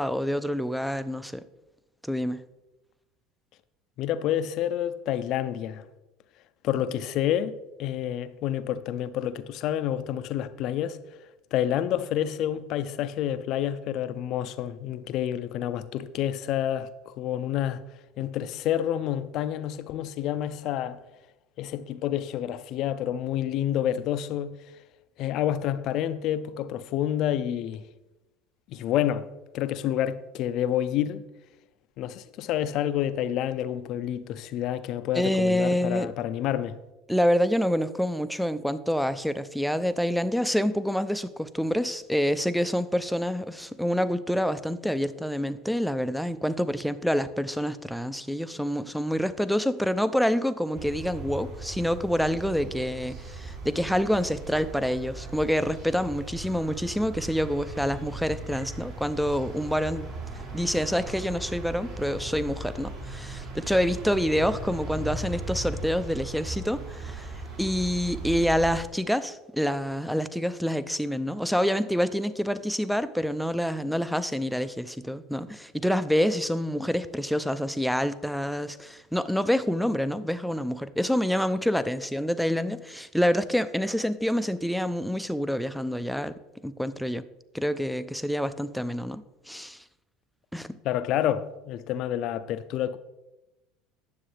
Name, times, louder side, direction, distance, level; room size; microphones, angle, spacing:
voice 1, 0.0-1.4 2.0-2.4 35.1-36.1 37.1-60.1 60.5-67.3 67.6-86.3 86.6-87.3 87.5-89.8 90.5-90.8, equal, ahead, 0.5 m, -27 dB
voice 2, 4.0-5.8 6.6-7.5 7.8-11.0 11.5-17.8 18.2-21.0 21.6-24.5 25.2-27.8 28.7-29.3 29.5-31.2 32.0-36.8 90.8-93.0, left 11 dB, 55° left, 0.5 m, -28 dB
sound 1, 50.8-68.8, right 2 dB, 60° right, 3.2 m, -38 dB
9.7 x 7.1 x 3.3 m
hypercardioid pair, 80°, 0 cm